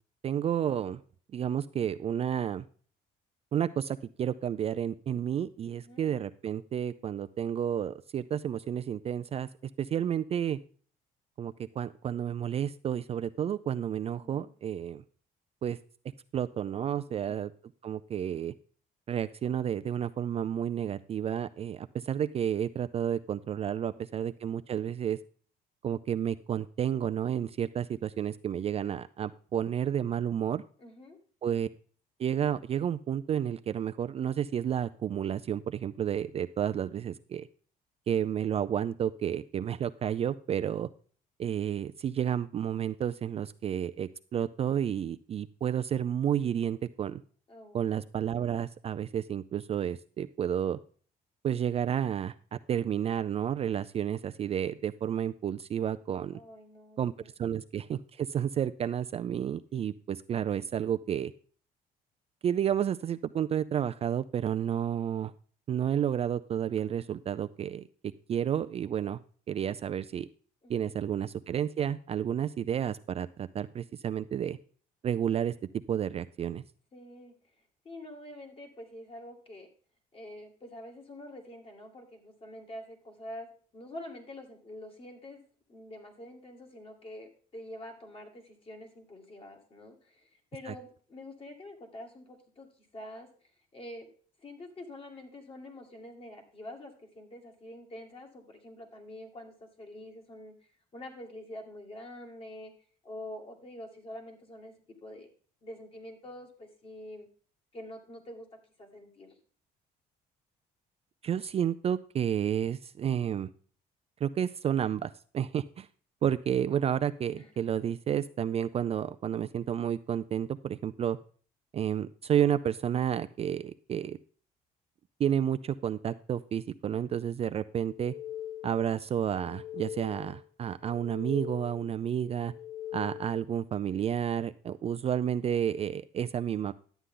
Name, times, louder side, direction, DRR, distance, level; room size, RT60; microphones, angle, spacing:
voice 1, 0.2-1.0 1.3-2.6 3.5-9.5 9.8-10.6 11.4-15.0 15.6-15.8 16.3-17.5 17.8-18.5 19.1-25.2 25.8-30.6 31.4-31.7 32.2-37.5 38.1-40.9 41.4-47.2 47.7-50.8 51.4-52.3 52.7-56.4 57.0-57.1 57.4-61.3 62.4-65.3 65.7-67.9 68.3-69.2 69.5-70.3 70.7-74.6 75.0-75.5 75.9-76.6 90.7-90.8 111.2-113.5 114.2-115.9 116.2-121.2 121.7-124.2 125.2-128.1 128.6-132.5 132.9-136.7, right 9 dB, 35° right, 11 dB, 0.4 m, -31 dB
voice 2, 5.7-6.1 14.1-14.5 17.1-17.4 23.9-24.3 30.8-31.2 47.5-47.9 56.3-57.4 70.6-71.0 76.9-77.3 77.8-79.7 80.1-85.4 85.7-92.7 92.9-93.3 93.7-94.1 94.4-100.5 100.9-102.7 103.0-105.3 105.6-107.3 107.7-109.4 117.3-117.5, left 1 dB, 35° left, 3 dB, 2.1 m, -46 dB
sound 1, 127.8-129.0 129.3-130.5 130.8-132.0 132.4-133.5, left 11 dB, 60° left, 1.2 m, -42 dB
11.5 x 8.1 x 3.8 m, 0.43 s
cardioid pair, 110°, 17 cm